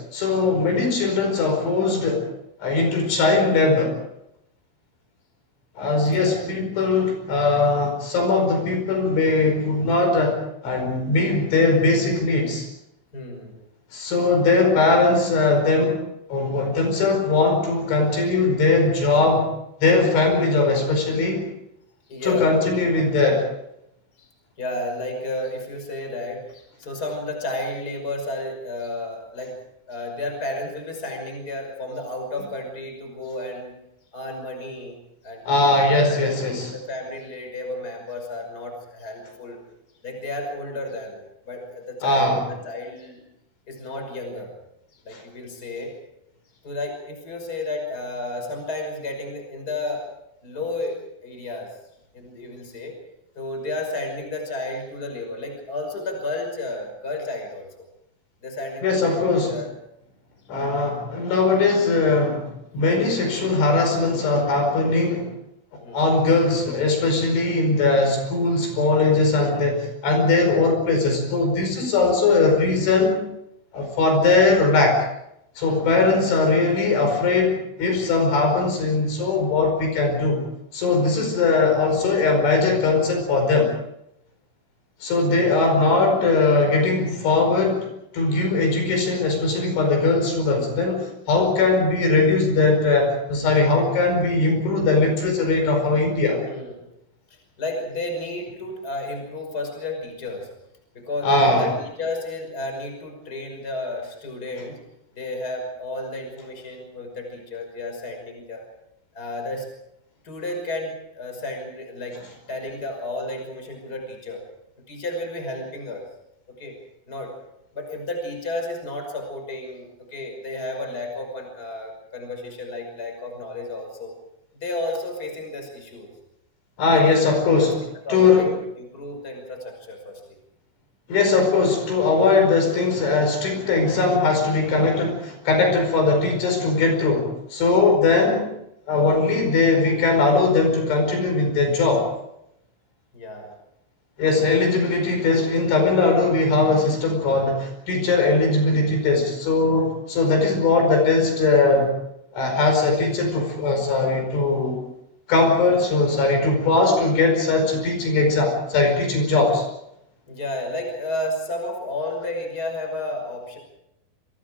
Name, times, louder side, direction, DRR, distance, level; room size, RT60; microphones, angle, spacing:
voice 1, 0.0-2.2 2.6-4.0 5.8-12.7 13.9-16.0 16.3-19.4 19.8-21.5 22.2-23.5 35.5-36.7 42.0-42.4 45.1-45.2 58.8-59.6 60.5-65.3 65.9-73.2 73.7-75.1 75.6-80.4 80.7-83.7 85.0-87.9 88.1-96.4 101.2-101.7 126.8-127.8 128.1-128.5 131.1-138.5 138.9-142.0 144.2-151.9 152.3-154.8 155.3-159.6, left 3 dB, 65° left, 4 dB, 7.3 m, -20 dB
voice 2, 6.1-6.5 13.1-13.6 22.1-22.5 24.2-24.3 24.6-29.6 29.9-33.8 34.1-35.0 35.2-35.5 35.7-36.4 36.7-39.6 40.0-43.2 43.7-44.5 44.9-46.0 46.6-50.1 50.4-51.8 52.1-53.0 53.4-57.9 58.4-59.1 59.5-59.7 64.3-64.5 65.8-66.1 69.4-69.7 75.9-76.1 85.3-85.4 96.4-96.9 97.6-100.5 100.9-104.8 105.2-108.7 109.1-109.7 110.2-114.4 114.9-116.0 116.5-116.8 117.1-117.4 117.7-124.2 124.6-126.1 126.9-127.2 127.6-127.7 128.0-130.4 134.8-135.1 143.1-143.5 155.6-155.9 160.3-163.6, left 2 dB, 20° left, 4 dB, 5.8 m, -32 dB
29.0 x 23.5 x 5.1 m, 0.81 s
omnidirectional pair, 5.9 m